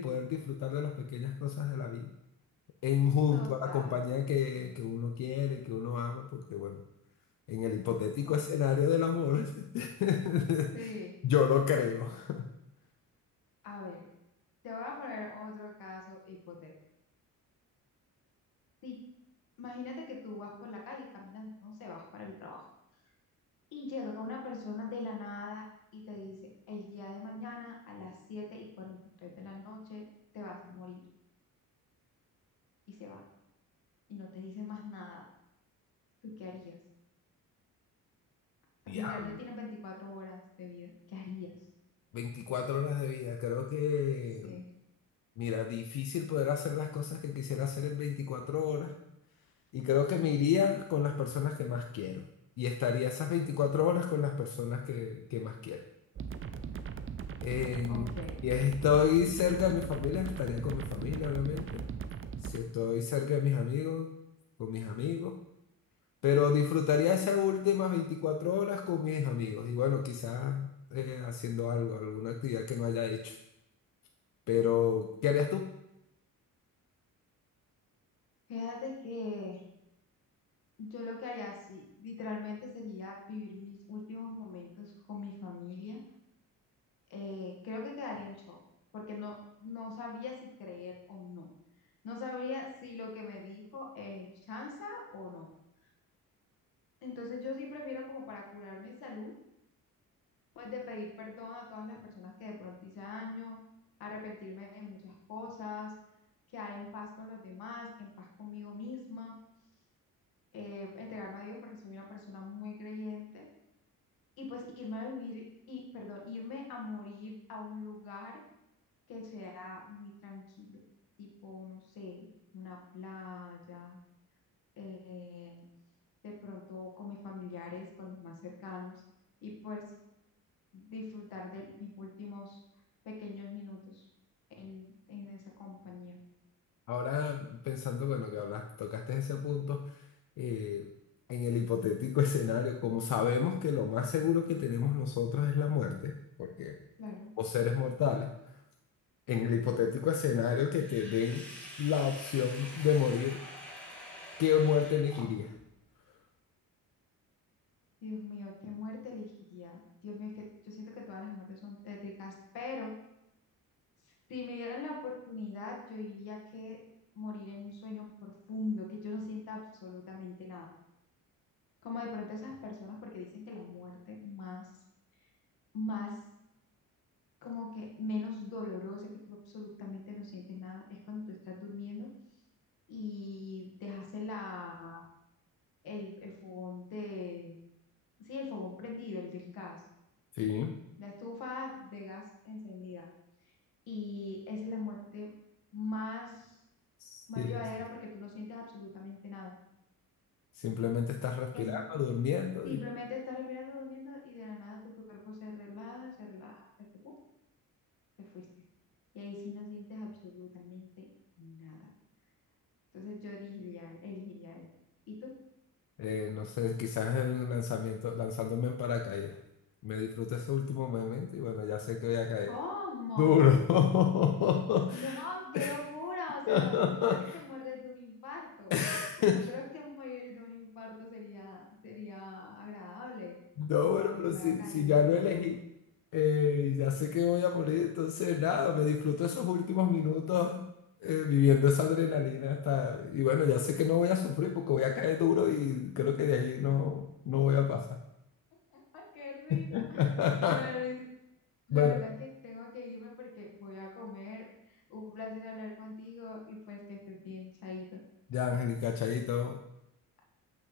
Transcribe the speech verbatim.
poder disfrutar de las pequeñas cosas de la vida, en junto a la Total. compañía que, que uno quiere, que uno ama, porque bueno, en el hipotético escenario del amor, Sí. yo lo creo. A ver, te voy a poner otro caso hipotético. Sí, imagínate que tú vas por la calle caminando, no sé, vas para el trabajo. Y llega una persona de la nada y te dice, el día de mañana a las siete y cuarenta y tres de la noche te vas a morir. Y se va. Y no te dice más nada. ¿Tú qué harías? Literalmente Diablo. tienes veinticuatro horas de vida. ¿Qué harías? veinticuatro horas de vida, creo que, Sí. mira, difícil poder hacer las cosas que quisiera hacer en veinticuatro horas. Y creo que me iría con las personas que más quiero. Y estaría esas veinticuatro horas con las personas que, que más quiero. En- Ok. y estoy cerca de mi familia, estaría con mi familia, obviamente. Si estoy cerca de mis amigos, con mis amigos. Pero disfrutaría esas últimas veinticuatro horas con mis amigos. Y bueno, quizás eh, haciendo algo, alguna actividad que no haya hecho. Pero, ¿qué harías tú? Fíjate que yo lo que haría así, literalmente sería vivir mis últimos momentos con mi familia. Eh, creo que quedaría en shock, porque no, no sabría si creer o no. No sabría si lo que me dijo es chanza o no. Entonces yo sí prefiero como para curar mi salud, pues de pedir perdón a todas las personas que de pronto hice daño, arrepentirme de muchas cosas, quedar en paz con los demás, en paz conmigo misma, eh, entregarme a Dios porque soy una persona muy creyente y pues irme a vivir y, perdón, irme a morir a un lugar que sea muy tranquilo, tipo, no sé, una playa, eh, de pronto con mis familiares, con los más cercanos y pues disfrutar de mis últimos pequeños minutos en, en esa compañía. Ahora pensando, bueno, que hablas, tocaste ese punto, eh, en el hipotético escenario, como sabemos que lo más seguro que tenemos nosotros es la muerte, porque Claro. o seres mortales, en el hipotético escenario que te den la opción de morir, ¿qué muerte elegirías? Dios mío, ¿qué muerte elegiría? Dios mío, que yo siento que todas las muertes son tétricas, pero si me dieran la oportunidad, yo diría que morir en un sueño profundo, que yo no sienta absolutamente nada. Como de pronto esas personas, porque dicen que la muerte más, más como que menos dolorosa, que tú absolutamente no sientes nada, es cuando tú estás durmiendo y dejaste la, el, el fogón de, sí, el fogón prendido, el del gas, Sí. la estufa de gas encendida. Y esa es la muerte más, más Sí, llevadera porque tú no sientes absolutamente nada. simplemente estás Es respirando, durmiendo y simplemente estar respirando, durmiendo y de la nada tu, tu cuerpo se relaja, se relaja, hasta que ¡pum! Te fuiste. Y ahí sí no sientes absolutamente nada. Entonces yo elegiría, elegiría eso. ¿Y tú? eh, no sé, quizás el lanzamiento, lanzándome en paracaídas. Me disfruto ese último momento y bueno, ya sé que voy a caer. ¿Cómo? Duro. No, qué locura. O sea, no, casi te mueres de un infarto. No creo que morir de un infarto sería, sería agradable. No, bueno, No, pero si, si ya lo paracaídas, no. elegí, eh, ya sé que voy a morir, entonces nada, me disfruto esos últimos minutos eh, viviendo esa adrenalina hasta, y bueno, ya sé que no voy a sufrir porque voy a caer duro y creo que de ahí no, no voy a pasar. ¡Qué risa! Bueno, Luis, la Bueno, verdad que tengo que irme porque voy a comer. Un placer hablar contigo y pues que estés bien, chaito. ya, Angélica, chaito.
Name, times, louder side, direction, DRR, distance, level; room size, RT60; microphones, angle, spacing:
voice 1, 0.0-2.1 2.8-6.8 7.5-10.9 11.2-12.5 38.9-39.3 42.1-44.5 45.4-48.9 49.7-52.3 52.6-55.8 57.4-58.1 58.4-61.8 62.4-64.1 64.6-65.4 66.2-73.4 74.5-75.7 136.9-139.8 140.4-140.9 141.3-146.8 147.4-148.3 149.3-151.4 151.8-153.4 154.4-155.5 190.4-190.7 197.0-197.6 200.6-202.8 216.0-219.4 219.8-222.5 223.2-225.2 225.5-225.8 226.5-227.4 228.7-229.5 233.6-235.6 236.1-240.6 241.0-248.0 249.5-250.6 251.7-252.0 258.3-259.6, left 9 dB, 65° left, 5 dB, 0.6 m, -30 dB
voice 2, 3.3-4.1 8.3-8.4 10.7-11.1 13.6-14.0 14.6-16.7 18.8-19.0 19.6-22.6 23.7-25.6 25.9-26.4 26.7-30.0 30.3-31.0 32.9-33.2 34.1-35.2 36.2-36.8 38.8-41.5 44.4-44.7 57.9-58.4 78.5-79.6 80.8-86.0 87.1-88.6 88.9-91.5 92.0-95.5 97.0-99.3 100.5-103.6 104.0-105.9 106.5-109.4 110.5-113.5 114.4-118.4 119.1-120.8 121.2-122.3 122.5-124.0 124.8-125.6 126.2-129.0 129.4-129.8 130.7-132.6 133.0-134.1 134.6-136.2 147.0-147.3 158.0-162.9 164.0-166.8 167.1-170.7 171.8-174.7 175.7-176.2 177.4-182.1 182.9-185.1 185.8-187.6 188.2-189.8 191.0-193.1 193.9-195.3 195.7-196.6 197.3-199.5 201.5-201.9 202.6-206.7 207.0-207.1 208.2-208.4 209.1-211.1 211.4-211.9 212.9-214.7 215.1-215.3 222.5-223.5 224.9-228.7 229.2-233.4 233.8-235.4 248.7-250.0 250.4-251.0 251.7-258.0, left 4 dB, 90° left, 0 dB, 1.7 m, -42 dB
sound 1, 56.1-62.6, right 6 dB, 35° right, 0.5 m, -40 dB
Sink (filling or washing), 150.8-155.7, equal, 5° left, 1.9 m, -47 dB
8.2 x 5.9 x 3.2 m, 0.84 s
cardioid pair, 95°, 36 cm